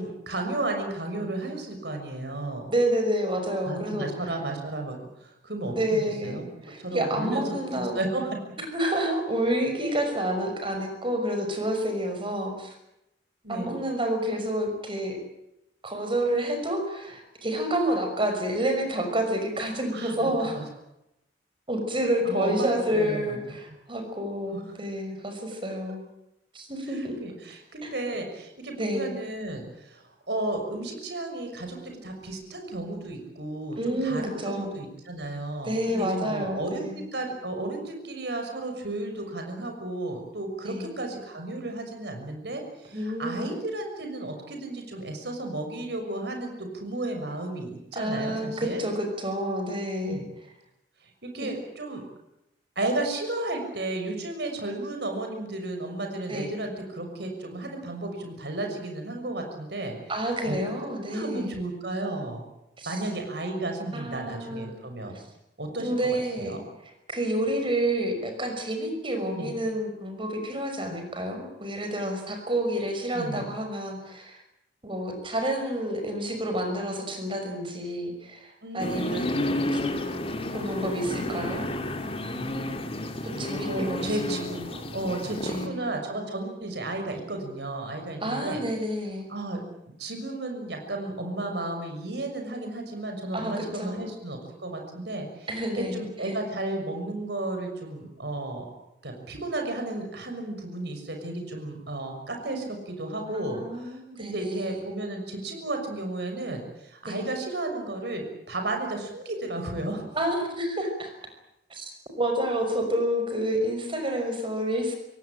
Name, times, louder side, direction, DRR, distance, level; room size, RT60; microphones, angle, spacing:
voice 1, 0.0-2.7 3.6-6.5 6.8-7.4 7.7-8.3 13.4-13.7 19.9-20.6 22.2-23.4 24.5-24.6 27.0-48.8 50.0-50.3 51.0-52.0 52.8-60.0 60.4-60.6 61.1-62.5 62.8-65.2 65.6-65.9 66.4-66.6 69.3-69.5 73.1-73.4 78.6-79.2 83.7-84.6 84.9-88.6 89.3-89.6 89.9-95.5 95.7-98.7 99.0-110.1, right 2 dB, 65° right, 4 dB, 6.3 m, -33 dB
voice 2, 2.7-4.1 5.7-7.9 8.7-12.7 13.5-15.2 15.8-20.6 21.7-26.0 26.5-27.1 27.8-27.9 28.8-29.1 33.8-34.7 35.6-37.0 40.7-40.9 42.9-43.5 48.0-50.2 56.3-56.6 60.1-61.5 62.8-63.0 63.9-64.7 65.1-65.2 65.8-66.6 67.1-74.4 74.8-79.8 80.5-81.7 83.2-84.8 85.4-85.8 88.2-89.3 93.3-94.1 95.5-96.3 103.3-104.8 107.1-107.2 110.1-111.1 111.7-111.9 112.2-115.0, right 1 dB, 30° right, 5 dB, 5.8 m, -29 dB
sound 1, 78.8-85.7, left 1 dB, 35° left, 2.3 m, -31 dB
26.0 x 17.5 x 9.0 m, 0.85 s
head